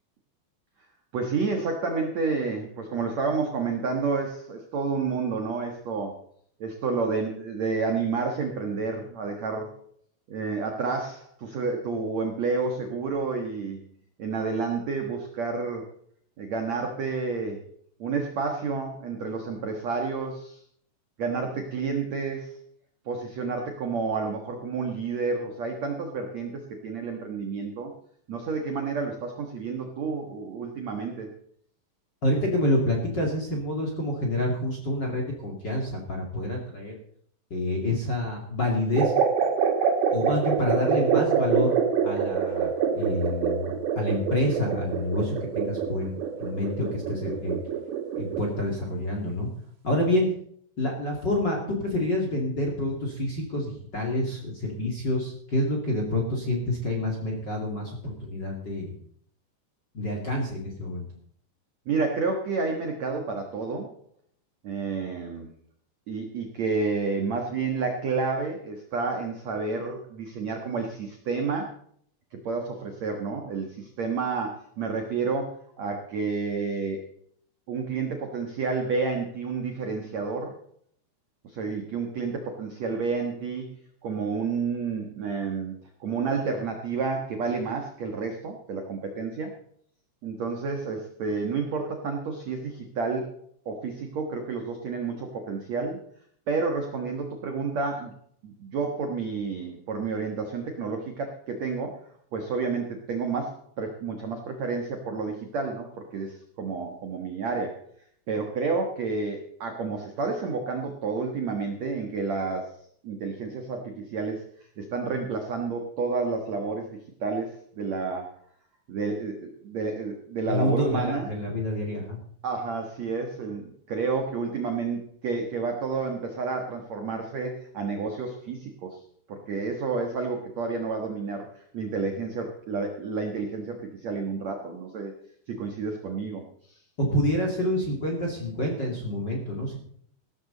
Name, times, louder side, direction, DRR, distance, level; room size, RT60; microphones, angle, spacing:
voice 1, 1.1-6.1 6.6-9.7 10.3-13.8 14.2-15.9 16.4-17.6 18.0-20.6 21.2-22.6 23.0-27.9 28.3-31.3 61.8-63.9 64.6-65.5 66.1-71.7 72.3-77.0 77.7-80.5 81.4-83.7 84.0-89.5 90.2-93.3 93.6-96.0 96.5-98.1 98.4-102.0 102.3-107.8 108.3-112.7 113.0-114.4 114.8-118.3 118.9-121.3 122.4-129.0 129.3-135.1 135.5-136.8, right 4 dB, 70° right, 3 dB, 1.6 m, -30 dB
voice 2, 32.2-37.0 37.5-39.1 40.1-41.7 42.0-47.6 48.1-49.5 49.8-50.3 50.8-58.9 59.9-61.1 120.5-122.2 137.0-139.8, left 1 dB, 30° left, 0 dB, 2.1 m, -28 dB
sound 1, 39.0-48.6, right 7 dB, 90° right, 4.7 m, -25 dB
16.0 x 13.5 x 4.1 m, 0.63 s
omnidirectional pair, 5.6 m